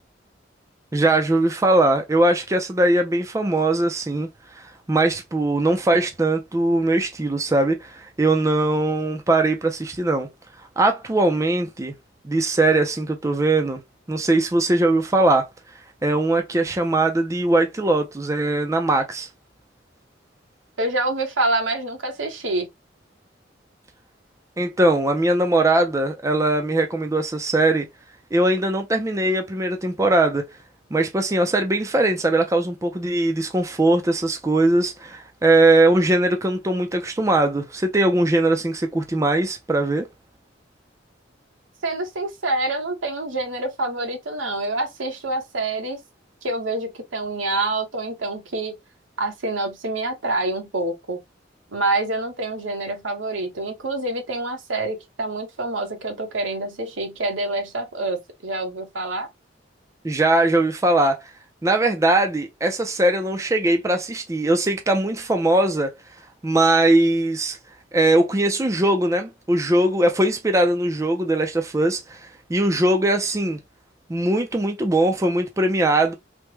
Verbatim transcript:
Já, já ouvi falar. Eu acho que essa daí é bem famosa, assim, mas, tipo, não faz tanto o meu estilo, sabe? Eu não parei pra assistir, não. Atualmente, de série assim que eu tô vendo, não sei se você já ouviu falar. É uma que é chamada de White Lotus, é na Max. Eu já ouvi falar, mas nunca assisti. Então, a minha namorada, ela me recomendou essa série. Eu ainda não terminei a primeira temporada. Mas, tipo assim, é uma série bem diferente, sabe? Ela causa um pouco de desconforto, essas coisas. É um gênero que eu não tô muito acostumado. Você tem algum gênero assim que você curte mais pra ver? Sendo sincera, eu não tenho um gênero favorito, não. Eu assisto as séries que eu vejo que estão em alta, ou então que a sinopse me atrai um pouco. Mas eu não tenho um gênero favorito. Inclusive, tem uma série que está muito famosa que eu tô querendo assistir, que é The Last of Us. Já ouviu falar? Já, já ouvi falar. Na verdade, essa série eu não cheguei pra assistir. Eu sei que tá muito famosa, mas é, eu conheço o jogo, né? O jogo é, foi inspirado no jogo The Last of Us e o jogo é assim muito, muito bom. Foi muito premiado.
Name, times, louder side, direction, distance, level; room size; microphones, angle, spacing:
voice 1, 0.9-4.3 4.6-10.3 10.8-11.9 12.2-13.8 14.1-15.5 16.0-19.3 24.6-27.9 28.3-30.4 30.9-40.1 60.0-61.3 61.6-65.9 66.4-67.6 67.9-73.6 74.1-76.1, right 2 dB, 15° right, 0.4 m, -20 dB
voice 2, 20.8-22.7 41.8-46.0 46.4-48.7 49.2-51.2 51.7-59.3, right 2 dB, 85° right, 1.0 m, -26 dB
3.3 x 2.1 x 2.9 m
head